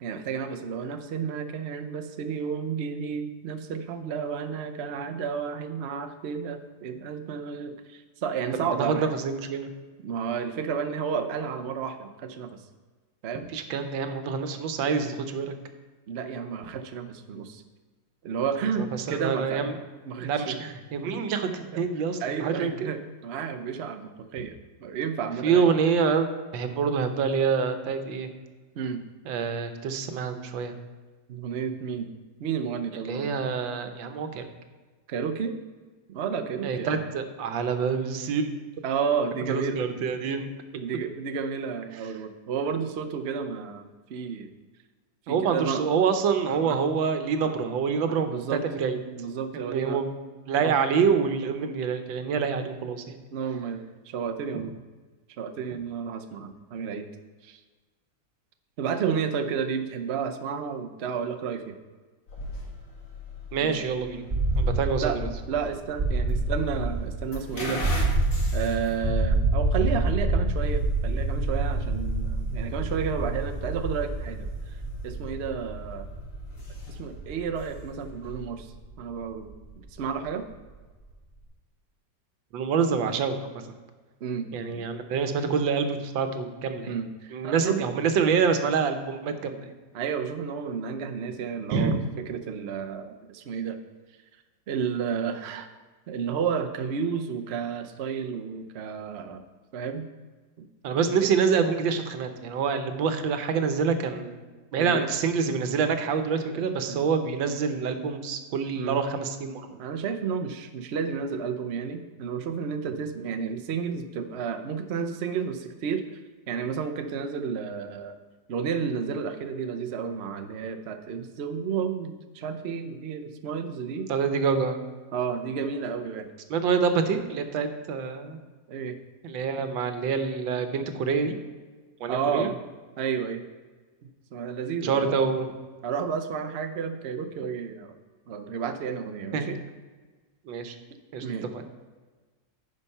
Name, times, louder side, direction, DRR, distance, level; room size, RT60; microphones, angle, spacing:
voice 1, 0.0-9.1 10.0-12.6 13.2-13.5 16.1-17.6 18.2-19.7 20.1-20.6 22.2-25.7 28.7-29.0 31.3-32.1 32.4-33.3 35.1-35.5 36.1-37.0 38.8-39.8 40.0-40.1 40.8-44.5 45.3-45.9 46.5-46.8 47.4-47.5 48.1-48.6 49.2-50.1 50.6-50.8 53.3-53.8 54.1-54.7 55.4-57.1 57.4-57.6 58.8-61.7 63.6-63.8 65.0-65.2 65.5-67.8 68.5-74.8 75.0-76.1 76.9-80.5 84.2-84.8 86.9-87.9 89.9-92.0 92.3-93.8 94.7-95.7 96.1-99.4 99.7-100.1 100.6-100.7 101.2-101.3 104.8-105.1 106.5-107.1 108.8-109.0 109.8-116.0 116.5-118.2 118.5-124.1 125.1-126.3 128.7-129.0 132.1-132.6 133.0-133.4 134.3-135.2 135.8-137.9 138.3-139.6 141.2-141.5, right 6 dB, 70° right, 6 dB, 0.6 m, -31 dB
voice 2, 8.6-9.7 13.5-15.5 18.8-19.7 20.2-22.9 25.4-28.3 29.3-30.7 33.0-34.4 36.6-38.5 39.5-40.5 40.7-40.9 45.3-49.0 49.5-50.1 50.5-53.2 63.5-64.2 64.6-65.2 82.5-83.6 84.5-86.9 87.3-89.7 91.7-92.0 100.8-104.4 104.7-109.8 124.1-124.8 126.5-128.4 129.2-131.4 132.0-132.5 134.8-135.5 139.3-139.5 140.5-140.7 141.1-141.6, right 6 dB, 90° right, 8 dB, 1.5 m, -26 dB
sound 1, 62.3-78.5, left 3 dB, 90° left, 2.6 m, -43 dB
sound 2, 64.3-80.1, right 2 dB, 20° right, 1.8 m, -28 dB
9.9 x 5.1 x 5.4 m, 1.3 s
omnidirectional pair, 2.0 m